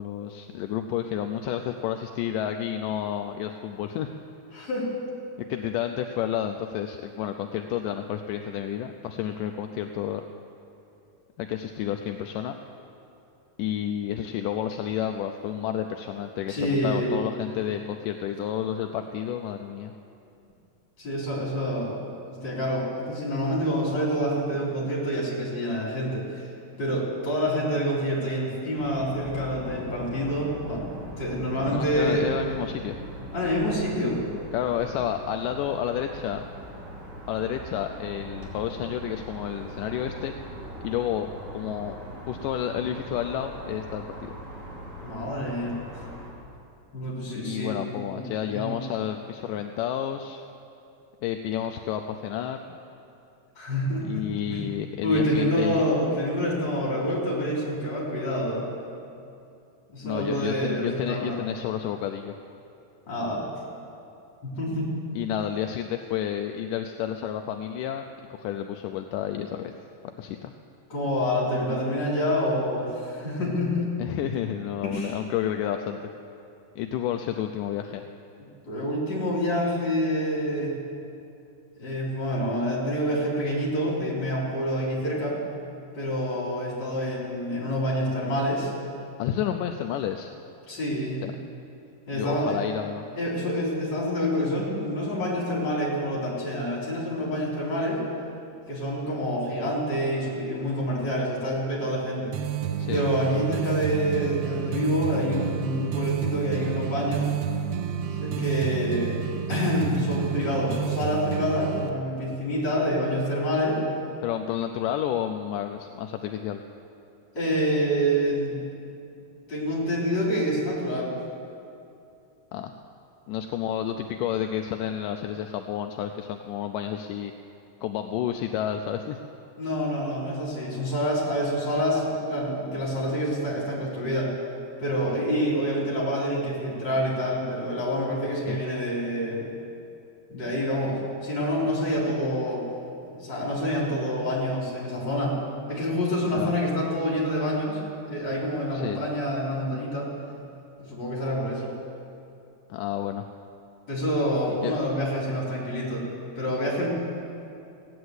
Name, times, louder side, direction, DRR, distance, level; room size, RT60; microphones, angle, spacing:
voice 1, 0.0-4.1 5.5-10.2 11.4-12.6 13.6-19.9 31.7-33.0 34.5-36.4 37.3-40.3 40.8-41.9 42.3-44.3 47.4-50.4 51.2-52.8 54.0-55.8 60.0-62.3 65.1-68.1 68.3-69.7 70.2-70.5 74.0-76.1 76.8-78.0 89.2-90.3 91.2-91.3 92.1-93.1 102.8-103.0 114.2-116.6 122.5-122.7 123.3-127.3 127.8-129.2 138.3-138.6 146.3-146.5 148.7-149.0 152.7-153.3 154.6-154.7, left 10 dB, 80° left, 5 dB, 2.2 m, -30 dB
voice 2, 4.5-4.9 16.5-17.1 21.0-22.0 22.3-26.5 26.8-30.9 31.2-32.4 33.3-34.2 45.0-45.8 46.9-48.8 53.6-54.6 55.0-58.7 59.9-61.4 63.1-63.5 64.4-64.9 70.9-73.9 74.8-75.2 78.6-80.8 81.8-85.4 85.9-88.7 90.7-91.4 92.1-92.6 93.2-98.0 98.7-102.4 102.9-107.3 108.1-109.2 109.5-113.8 117.3-118.6 119.5-121.1 129.6-134.3 134.8-139.5 140.3-142.7 143.1-145.4 145.7-150.1 150.8-151.7 153.9-156.1 156.4-156.9, equal, 35° left, -4 dB, 4.3 m, -27 dB
sound 1, 28.8-46.3, equal, 25° right, 2.6 m, -40 dB
sound 2, 102.3-111.9, right 8 dB, 70° right, 1.7 m, -30 dB
16.5 x 10.0 x 8.0 m, 2.7 s
omnidirectional pair, 3.8 m